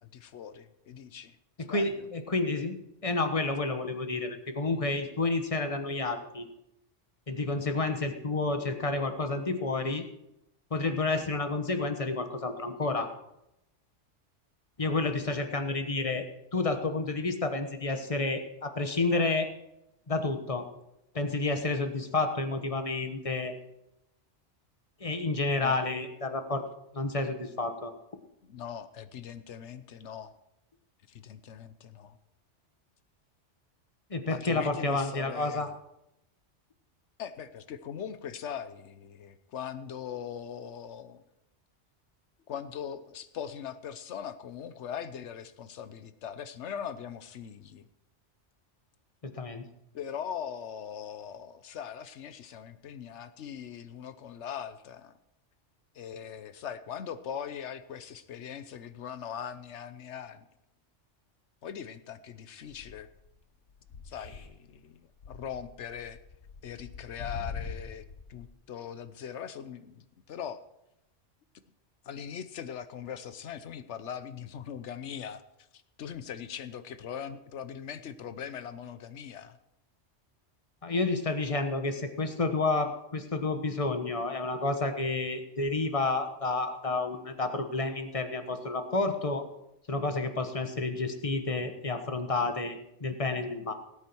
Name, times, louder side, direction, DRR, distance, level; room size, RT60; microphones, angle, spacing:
voice 1, 0.0-2.1 25.5-25.8 28.4-30.3 31.1-32.2 34.3-35.8 37.2-41.2 42.5-47.9 49.9-55.2 55.9-60.5 61.6-63.1 64.0-66.2 66.6-68.0 68.3-70.6 72.0-79.6, left 8 dB, 75° left, 12 dB, 1.1 m, -41 dB
voice 2, 1.7-2.8 3.0-6.5 7.3-10.0 10.7-13.1 14.8-19.5 20.1-20.7 21.1-23.5 25.0-26.6 26.9-27.9 34.1-35.7 49.2-49.6 80.8-89.5 89.9-93.7, left 3 dB, 30° left, 7 dB, 1.2 m, -30 dB
sound 1, 62.7-63.3 63.7-64.5 64.8-64.9 65.2-68.4, left 5 dB, 90° left, 1.6 m, -42 dB
18.5 x 8.6 x 4.6 m, 0.86 s
omnidirectional pair, 1.2 m